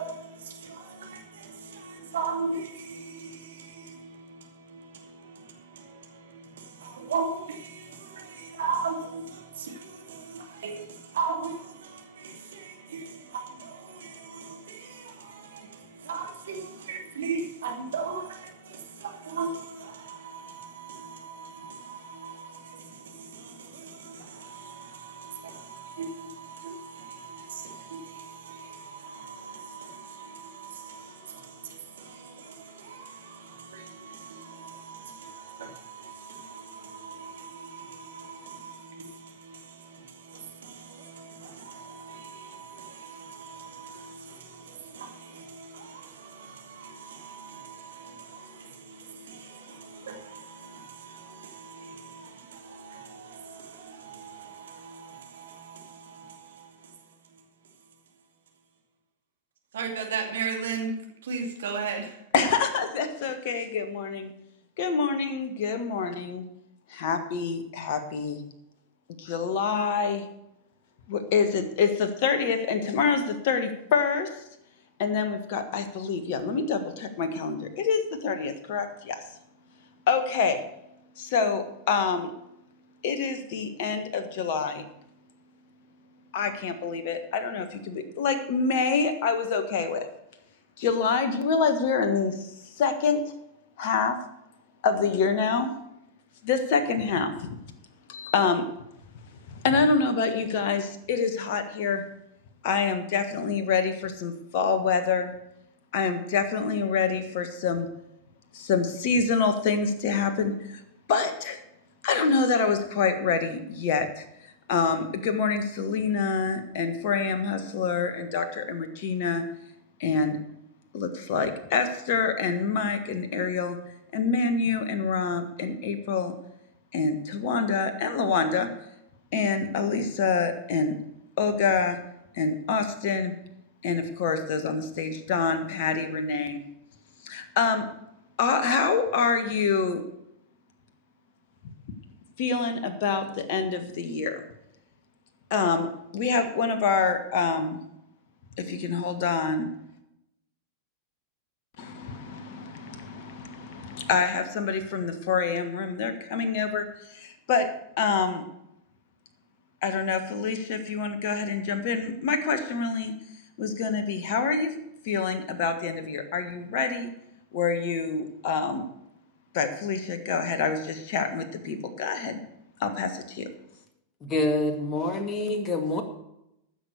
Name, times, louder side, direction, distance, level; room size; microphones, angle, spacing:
voice 1, 0.0-57.9 59.7-60.9 61.2-62.3, right 5 dB, 65° right, 2.5 m, -38 dB
voice 2, 62.3-64.3 64.8-66.4 66.9-68.4 69.2-70.3 71.1-74.4 75.0-79.2 80.1-80.6 81.2-82.3 83.0-84.9 86.3-90.1 90.8-92.5 92.8-93.2 93.8-94.2 94.8-95.7 96.4-97.6 98.1-98.6 99.5-102.0 102.6-105.3 105.9-107.9 108.5-110.8 111.1-111.6 112.0-114.2 114.7-119.4 120.0-120.4 120.9-123.8 124.1-126.3 126.9-128.7 129.3-131.0 131.4-132.0 132.4-133.3 133.8-136.6 137.2-137.8 138.4-140.0 142.4-144.4 145.5-147.8 148.6-149.7 151.8-157.7 158.0-158.4 159.8-163.1 163.6-164.8 165.0-167.1 167.5-168.9 169.5-172.4 172.8-173.5, left 5 dB, 50° left, 1.5 m, -26 dB
voice 3, 174.2-176.0, left 2 dB, 25° left, 2.3 m, -26 dB
14.5 x 6.7 x 6.8 m
figure-of-eight pair, 90°, 0 cm